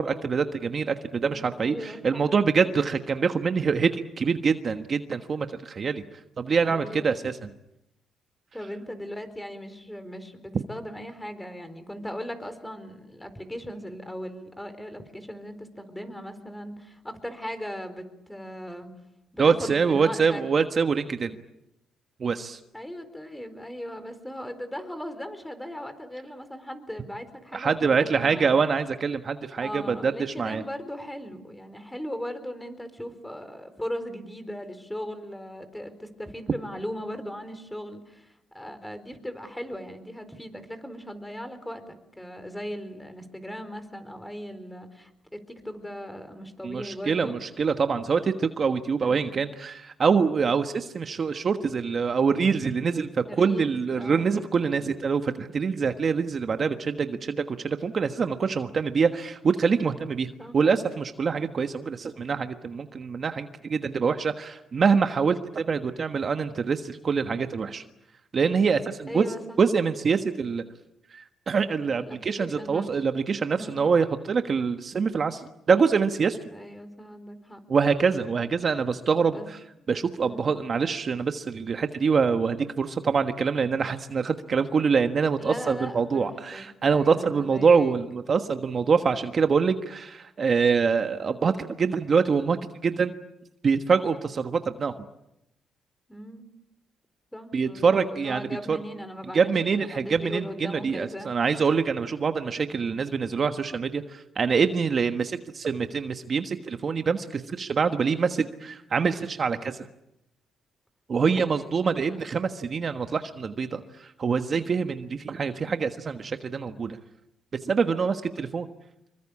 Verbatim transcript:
اكتب لده جميل، اكتب لده مش عارفه ايه. الموضوع بجد كان بياخد مني هيدك كبير جدا جدا فوق ما تتخيلي. طب ليه انا اعمل كده اساسا؟ طب انت دلوقتي يعني مش مش بتستخدم اي حاجة؟ يعني كنت اقول لك اصلا الابليكيشنز او الابليكيشن اللي انت تستخدمها مثلا اكتر حاجة بت ده بتاخد واتساب من وواتساب وقتك. وواتساب ولينكدين وبس. ايوه طيب، ايوه بس هو ده, ده خلاص، ده مش هيضيع وقتك غير لما مثلا حد باعت لك حاجة حد باعت لي حاجه بتاخدها. او انا عايز اكلم حد في حاجه اه بتدردش لينكدين معاه. برضو حلو، يعني حلو برضو ان انت تشوف آه، فرص جديدة للشغل، آه، ت- تستفيد بمعلومة برضو عن الشغل. آه، آه، دي بتبقى حلوة، يعني دي هتفيدك لكن مش هتضيع لك وقتك آه، زي الانستجرام مثلا او اي ال- التيك توك ده مش طبيعي مشكله برضو. مشكله طبعا، سواء تيك توك او يوتيوب او ايا كان، او او سيستم الشو- الشورتز ال- او الريلز اللي نزل، فكل الريلز ال- الر- اه. نزل في كل الناس. انت لو فتحت ريلز هتلاقي الريلز اللي بعدها بتشدك بتشدك وتشدك، ممكن اساسا ما تكونش مهتم بيها وتخليك مهتم بيها. صح. وللاسف مش كلها حاجات كويسه، ممكن اساسا منها حاجات، ممكن منها حاجات كتير جدا تبقى وحشه، مهما حاولت تبعد وتعمل ان انترست في كل الحاجات الوحشه، لان هي اساسا ايوه جزء صح. جزء من سياسه الابلكيشنز الابليكيشن التواصل، نفسه. الابلكيشن نفسه، ان هو امم. يحط لك السم في العسل، ده جزء من سياسته. ايوه صح عندك حق. وهكذا وهكذا. انا بستغرب، بس. بشوف ابهات، معلش انا بس الحته دي وهديك فرصه طبعا للكلام، لان انا حاسس ان انا خدت الكلام كله، لان انا متاثر لا لا بالموضوع. خد خد انا متاثر ايوه ولا بالموضوع يهمك. ومتاثر بالموضوع، فعشان كده بقول لك آه، ابهات كتير جدا دلوقتي وامهات كتير جدا بيتفاجئوا بتصرفات ابنائهم. امم. صح، بيتفرج اللي هو يعني جاب بيتفرج. منين، انا ما جاب بعملش منين كده، الح- محدش جاب منين بيقول الكلمه قدامه دي اساسا؟ كذا. انا عايز اقول لك، انا بشوف بعض المشاكل اللي الناس بينزلوها على السوشيال ميديا. انا ابني اللي مسكت السم- مس- بيمسك تليفوني، بمسك السيرش بعده بلاقيه ماسك عامل سيرش على كذا، وهي مصدومه، ده ابن خمس سنين يعني ما طلعش من البيضه. هو ازاي فهم ان دي في حاجه، في حاجه اساسا بالشكل ده موجوده، بسبب ان هو ماسك التليفون.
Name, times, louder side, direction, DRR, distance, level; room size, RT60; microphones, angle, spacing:
voice 1, 0.0-6.0 6.4-7.5 19.4-21.4 22.2-22.6 27.5-30.6 46.6-67.8 68.3-69.2 69.6-70.6 71.1-76.4 77.7-79.6 79.9-92.6 92.8-93.1 93.6-95.0 97.5-98.8 99.3-109.8 111.1-117.0 117.6-118.7, right 5 dB, 45° right, 8 dB, 1.4 m, -25 dB
voice 2, 1.1-2.2 6.6-7.2 8.5-18.9 19.3-20.4 22.7-28.5 29.5-47.3 49.0-49.4 53.3-54.9 60.4-60.6 69.1-69.6 72.1-72.9 73.5-73.8 76.5-77.6 79.3-79.5 79.8-79.9 80.2-80.5 85.4-88.0 96.1-96.5 97.3-101.3 111.4-112.3, equal, 5° left, 10 dB, 4.2 m, -38 dB
26.0 x 23.5 x 8.6 m, 0.87 s
cardioid pair, 90°, 0 cm